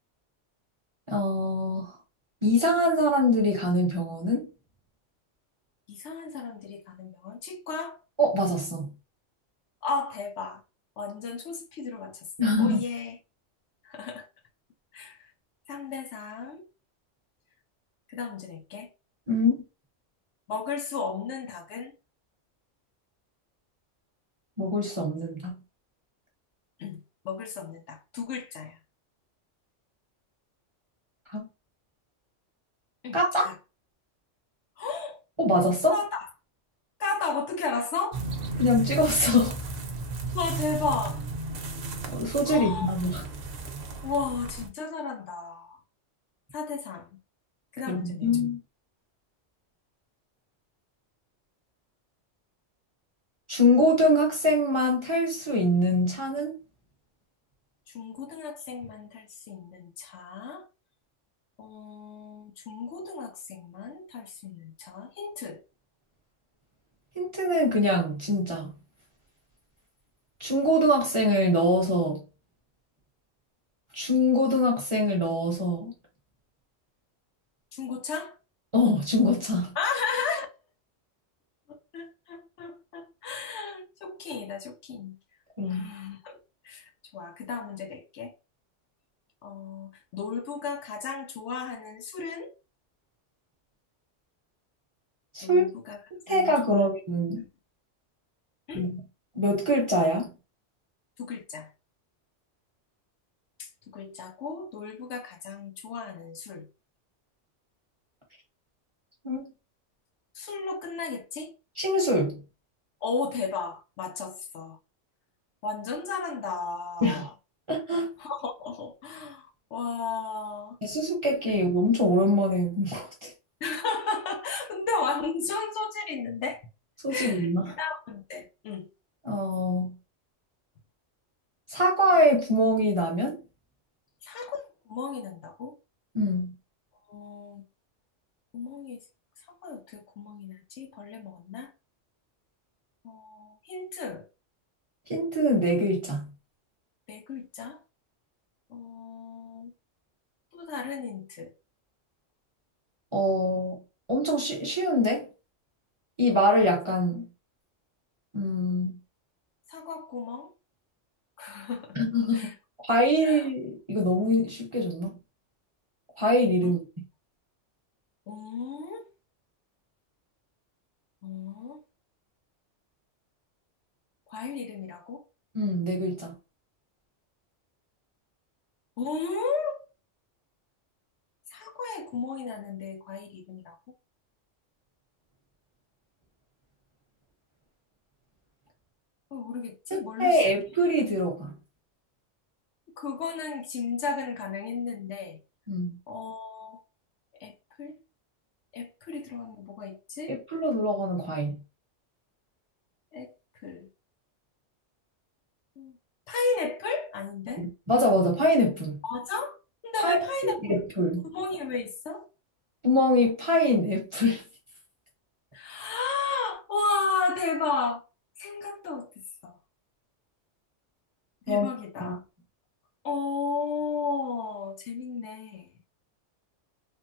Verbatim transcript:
어, 이상한 사람들이 가는 병원은? 이상한 사람들이 가는 병원? 치과? 어, 맞았어. 아, 대박. 완전 초스피드로 맞췄어. 오예. 삼 대 삼. 그 다음 문제 낼게. 응? 먹을 수 없는 닭은? 먹을 수 없는다. 응, 먹을 수 없는 닭. 두 글자야. 닭? 응, 까짝? 닭. 어, 맞았어? 까닭. 까닭 어떻게 알았어? 그냥 찍었어. 와, 대박. 어, 소질이 있나 봐. 와, 진짜 잘한다. 사 대 삼. 그 다음 문제 내줘. 음, 중고등학생만 탈 수 있는 차는? 중고등학생만 탈 수 있는 차. 어, 중고등학생만 탈 수 있는 차. 힌트. 힌트는 그냥 진짜 중고등학생을 넣어서 중고등학생을 넣어서 중고차? 어, 중고차. 쇼킹이다, 쇼킹. 음, 좋아. 그 다음 문제 낼게. 어, 놀부가 가장 좋아하는 술은? 술? 놀부가 가장 태가 좋아하는 그러면 응? 몇 글자야? 두 글자. 두 글자고 놀부가 가장 좋아하는 술. 술? 술로 끝나겠지? 심술. 오, 대박. 맞췄어. 완전 잘한다. 와. 수수께끼 이거 엄청 오랜만에 본 것 같아. 근데 완전 소질 있는데? 소질 있나? 다음 문제. 응. 어, 사과에 구멍이 나면? 사과에 구멍이 난다고? 응. 어, 구멍이, 사과에 어떻게 구멍이 나지? 벌레 먹었나? 어, 힌트. 힌트는 네 글자. 네 글자? 어, 또 다른 힌트. 어, 엄청 쉬, 쉬운데? 이 말을 약간, 음, 사과 구멍? 과일, 이거 너무 쉽게 줬나? 과일 이름. 음? 어? 과일 이름이라고? 응, 네 글자. 어? 사과에 구멍이 나는데 과일 이름이라고? 어, 모르겠지? 뭘로 끝에 시작해? 애플이 들어가. 그거는 짐작은 가능했는데, 음. 어, 애플? 애플이 들어가는 게 뭐가 있지? 애플로 들어가는 과일. 애플. 음, 파인애플? 아닌데? 맞아, 맞아. 파인애플. 맞아? 근데 왜 파인애플 파인애플. 구멍이 왜 있어? 구멍이 파인애플. 와, 대박. 생각도 못했어. 어, 대박이다. 어, 재밌네.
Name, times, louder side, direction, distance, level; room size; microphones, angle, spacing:
voice 1, 1.1-1.9 2.4-4.5 8.2-8.9 12.4-12.8 19.3-19.6 24.6-25.6 31.3-31.5 33.1-33.5 35.4-36.0 38.6-39.6 42.1-43.2 47.9-48.6 53.5-56.6 67.2-68.7 70.4-72.2 73.9-75.9 78.7-79.7 85.6-85.9 95.3-95.7 96.3-97.4 98.7-99.0 99.3-100.3 109.2-109.5 111.8-112.4 117.0-117.3 117.7-118.1 120.8-123.3 127.0-127.7 129.2-129.9 131.7-133.4 136.1-136.5 145.1-146.3 153.1-153.8 154.1-155.3 156.2-157.3 158.3-159.0 162.0-162.5 162.8-165.2 166.2-166.8 175.5-176.3 189.9-191.5 195.7-196.0 200.3-201.6 207.6-209.0 210.0-211.2 212.8-214.4 221.5-221.7 222.0-222.1, left 1 dB, 30° right, 0.7 m, -24 dB
voice 2, 5.9-8.0 9.8-10.6 11.0-12.2 12.6-13.2 13.8-14.3 14.9-15.3 15.7-16.6 18.1-18.9 20.5-21.9 26.8-27.0 27.2-28.8 33.0-33.5 34.8-35.2 35.9-36.3 37.0-38.2 40.3-41.2 42.5-42.9 44.0-45.8 46.5-47.1 47.7-48.3 57.9-60.7 61.6-65.6 77.7-78.4 79.8-80.5 81.7-85.2 85.7-86.4 86.6-86.8 87.1-88.3 89.4-92.5 95.4-96.0 96.3-96.9 97.4-97.5 98.7-98.9 101.2-101.7 103.6-106.7 110.4-111.5 113.0-114.8 115.6-117.3 118.2-120.8 123.6-126.6 127.1-128.9 134.2-135.8 137.1-137.6 138.5-139.0 139.6-141.7 143.0-144.2 147.1-147.8 148.7-149.7 150.5-151.5 159.7-160.5 161.4-162.0 162.3-162.5 163.2-163.5 166.6-166.7 168.3-169.1 171.2-171.8 174.3-175.2 179.0-179.8 181.5-183.8 189.3-190.5 193.0-195.4 196.1-196.8 197.4-198.0 198.7-200.4 203.1-203.3 203.6-203.9 205.8-206.0 206.3-207.6 209.0-209.6 209.8-210.8 211.3-212.3 215.5-218.0 218.4-219.1 219.4-219.6 221.5-222.2 223.0-225.7, left 4 dB, 70° left, 0.9 m, -34 dB
sound 1, 38.1-44.7, right 3 dB, 65° right, 0.9 m, -34 dB
3.5 x 2.0 x 2.6 m
omnidirectional pair, 1.2 m